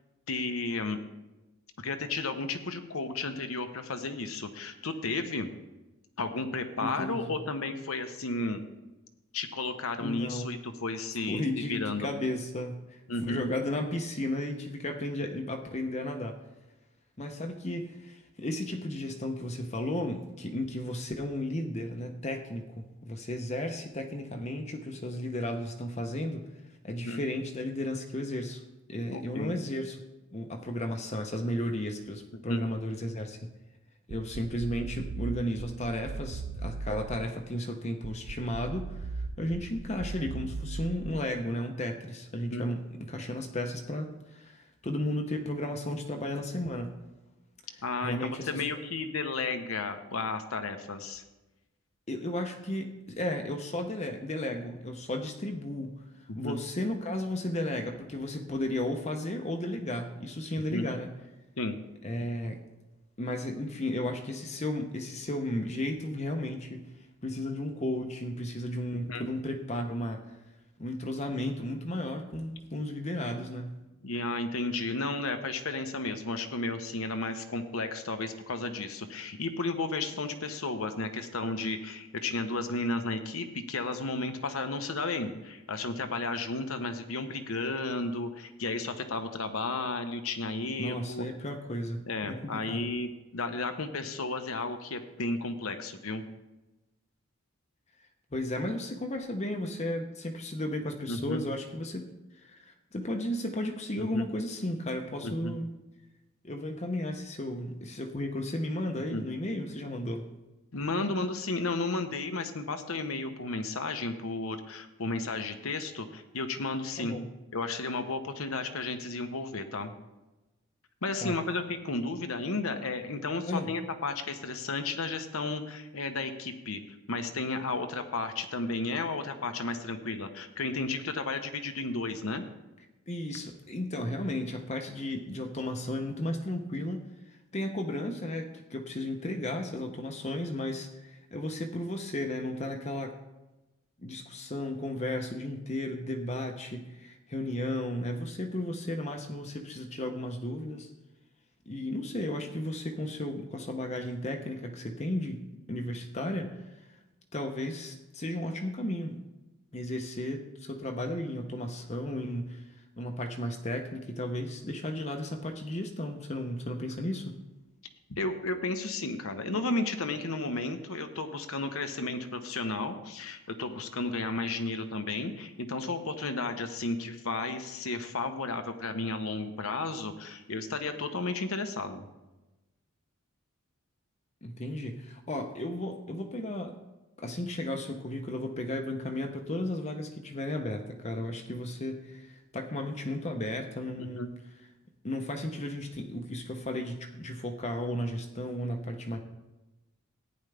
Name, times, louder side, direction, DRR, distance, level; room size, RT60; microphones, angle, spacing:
voice 1, 0.3-1.0 1.8-5.5 6.2-8.6 9.3-12.1 13.1-13.5 27.0-27.2 29.1-29.5 32.5-32.6 42.5-42.6 47.8-51.2 56.3-56.6 60.7-60.8 61.6-61.8 69.1-69.3 74.0-91.2 92.1-96.2 101.1-101.4 104.0-104.2 105.2-105.5 109.1-109.2 110.7-117.1 117.5-119.9 121.0-126.8 127.1-132.4 168.1-182.1 194.0-194.3, left 3 dB, 85° left, 7 dB, 1.0 m, -33 dB
voice 2, 6.8-7.4 10.0-10.5 11.3-13.0 13.3-16.4 17.2-26.5 26.8-28.6 28.9-30.0 30.3-33.5 34.1-46.9 48.0-48.6 52.1-55.9 56.3-61.1 62.0-62.6 63.2-66.9 67.2-70.2 70.8-73.7 90.8-92.0 92.3-92.9 98.3-102.1 102.4-105.7 106.4-110.2 117.0-117.3 121.2-121.4 123.5-123.7 133.1-137.0 137.5-143.1 144.0-150.9 151.7-156.6 157.3-159.1 159.7-162.6 163.0-167.4 184.4-186.8 187.2-194.3 195.0-199.2, left 1 dB, 30° left, 4 dB, 0.8 m, -34 dB
sound 1, 34.1-37.4 38.0-41.4, right 4 dB, 65° right, 0.5 m, -38 dB
15.0 x 9.8 x 3.4 m, 1.0 s
head